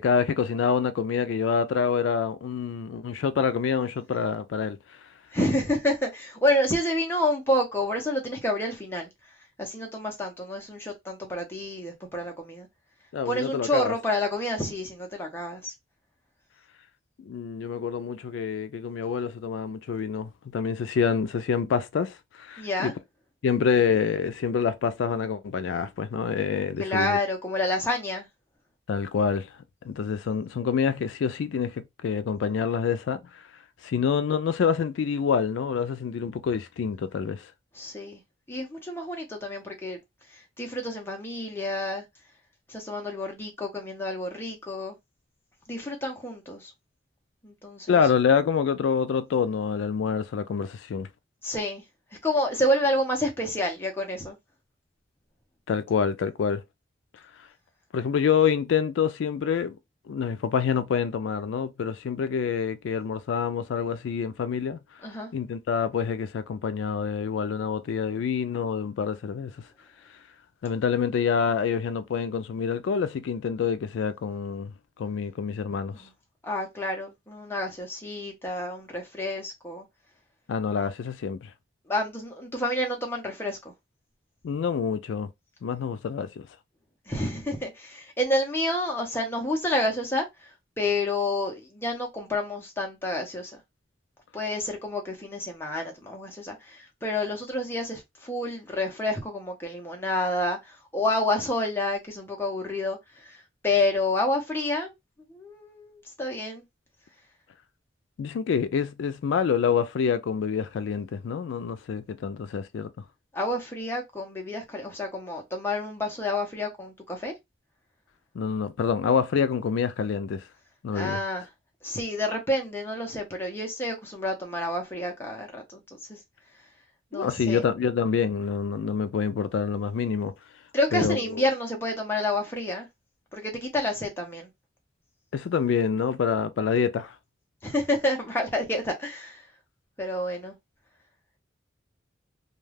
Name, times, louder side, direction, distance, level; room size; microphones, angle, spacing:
voice 1, 0.0-4.8 13.1-13.9 17.3-22.9 23.4-27.2 28.9-29.5 29.8-33.2 33.8-37.5 47.9-51.1 55.7-56.6 57.9-59.8 60.1-64.8 65.3-69.5 70.6-74.7 75.0-75.9 80.5-81.5 84.4-85.3 85.6-86.5 108.2-112.9 118.4-120.4 120.8-121.2 127.1-130.3 130.9-131.4 135.3-137.1, left 6 dB, 80° left, 0.3 m, -26 dB
voice 2, 5.3-9.1 9.6-12.7 13.3-15.7 22.6-22.9 26.8-28.3 37.7-38.2 38.5-40.0 40.6-42.0 42.7-44.9 45.7-46.7 47.4-48.0 51.4-51.8 52.2-54.4 65.0-65.3 75.9-76.1 76.4-79.8 81.9-83.7 87.1-90.3 90.8-93.6 94.3-104.9 105.3-106.6 113.3-117.3 120.9-121.5 121.8-125.8 126.1-126.2 127.1-127.6 130.7-132.9 133.3-134.5 137.6-139.4 140.0-140.5, left 1 dB, 10° left, 0.6 m, -29 dB
2.3 x 2.2 x 3.2 m
head